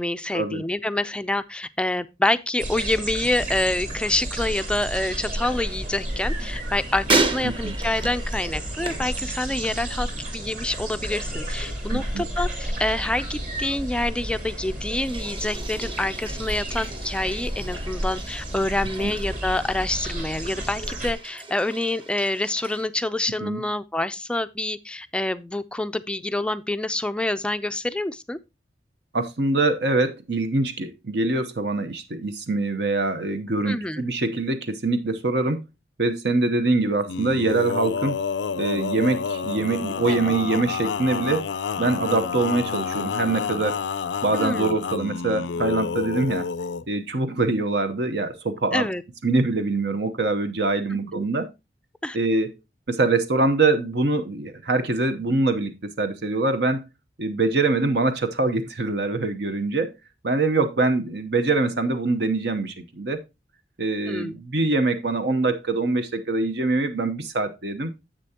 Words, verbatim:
Yemeyi Tabii. sevdiğini ve mesela, eee, belki o yemeği, eee, kaşıkla ya da, eee, çatalla yiyecekken bel arkasından Hı yatan hı. hikâyeden kaynaklı belki sen de yerel halk gibi yemiş olabilirsin. Bu Hı hı. noktada, eee, her gittiğin yerde ya da yediğin yiyeceklerin arkasında yatan hikâyeyi en azından öğrenmeye ya da araştırmaya ya da belki de, eee, örneğin, eee, restoranın Hı hı. çalışanına varsa bir, eee, bu konuda bilgili olan birine sormaya özen gösterir misin? Aslında evet, ilginç ge geliyorsa bana, işte, ismi veya, eee, Hı hı. görüntüsü bir şekilde kesinlikle sorarım ve senin de dediğin gibi aslında yerel halkın, eee, yemek yeme o yemeği yeme şekline bile ben adapte olmaya çalışıyorum. Her ne kadar bazen zor Hımm. olsa da. Mesela Tayland'da dedim ya, eee, çubukla yiyorlardı. Ya, sopa artık Evet. ismini bile bilmiyorum. O kadar böyle Hı cahilim bu hı. konuda. Eee, mesela restoranda bunu herkese bununla birlikte servis ediyorlar. Ben, eee, beceremedim, bana çatal getirdiler böyle görünce. Ben dedim yok, ben, eee, beceremesem de bunu deneyeceğim bir şekilde. Eee, Hımm. bir yemek bana on dakikada, on beş dakikada yiyeceğim yemeği ben bir saatte yedim.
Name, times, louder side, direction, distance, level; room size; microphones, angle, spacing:
voice 1, 0.0-10.1 10.3-28.4 33.7-34.0 40.1-40.3 44.3-44.8 48.7-49.0 50.9-51.3 52.0-52.2 64.1-64.3, left 1 dB, 5° left, 0.4 m, -27 dB
sound 1, 2.6-21.1, right 1 dB, 45° right, 2.9 m, -32 dB
sound 2, 5.6-10.0 10.3-10.8 15.0-22.9, right 3 dB, 30° right, 1.1 m, -33 dB
voice 2, 7.4-7.8 11.9-12.2 19.0-19.1 23.4-23.6 29.1-35.6 36.0-38.2 38.6-41.5 41.8-43.8 44.2-46.5 46.9-48.9 49.2-51.5 52.1-52.5 52.9-56.8 57.2-59.9 60.2-63.2 63.8-67.9, right 3 dB, 70° right, 0.9 m, -24 dB
Male singing, 37.0-46.8, left 5 dB, 85° left, 0.5 m, -29 dB
10.0 x 7.7 x 2.8 m
head